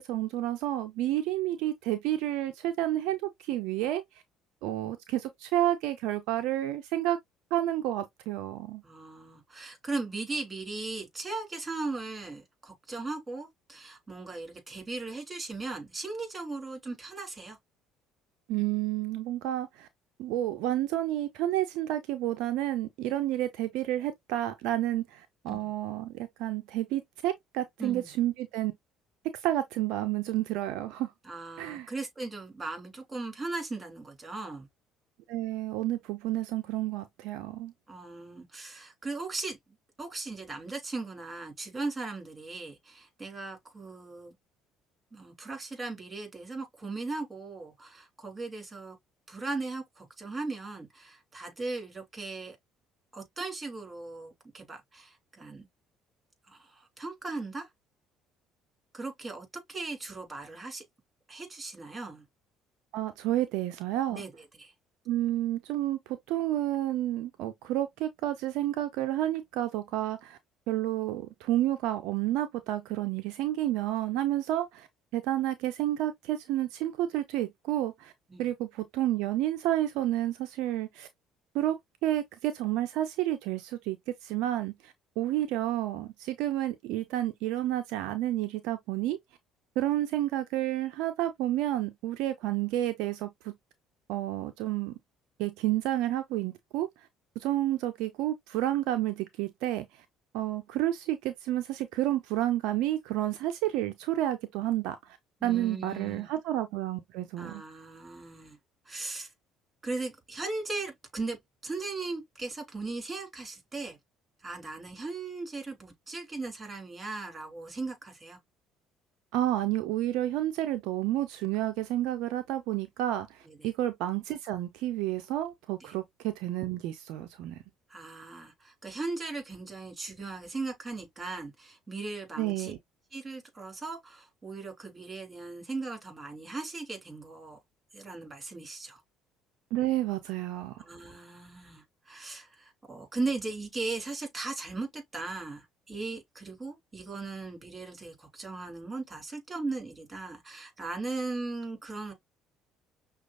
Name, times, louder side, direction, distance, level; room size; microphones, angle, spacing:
voice 1, 0.0-4.0 4.6-7.2 7.5-8.8 18.5-19.9 20.2-28.7 29.3-31.1 31.6-31.9 35.3-37.7 62.9-64.2 65.1-70.4 70.7-74.9 75.1-78.1 78.4-81.1 81.5-89.2 89.8-93.5 94.1-94.9 95.4-96.9 97.4-100.0 100.3-105.2 105.4-107.6 119.3-127.6 132.4-132.8 139.7-140.8, right 13 dB, 70° right, 0.5 m, -30 dB
voice 2, 8.8-17.6 25.5-25.7 27.8-28.1 31.2-34.7 37.9-39.6 40.0-44.3 45.1-49.0 49.3-52.6 53.1-55.7 56.5-57.7 58.9-60.8 61.3-62.2 64.1-64.7 78.3-78.5 105.4-106.3 107.4-108.6 108.8-109.3 109.8-111.4 111.6-114.0 114.4-118.4 123.4-123.7 125.8-125.9 127.9-132.7 133.1-137.6 137.9-139.0 140.8-152.1, right 3 dB, 20° right, 2.9 m, -38 dB
6.1 x 2.3 x 2.4 m
hypercardioid pair, 60°, 0 cm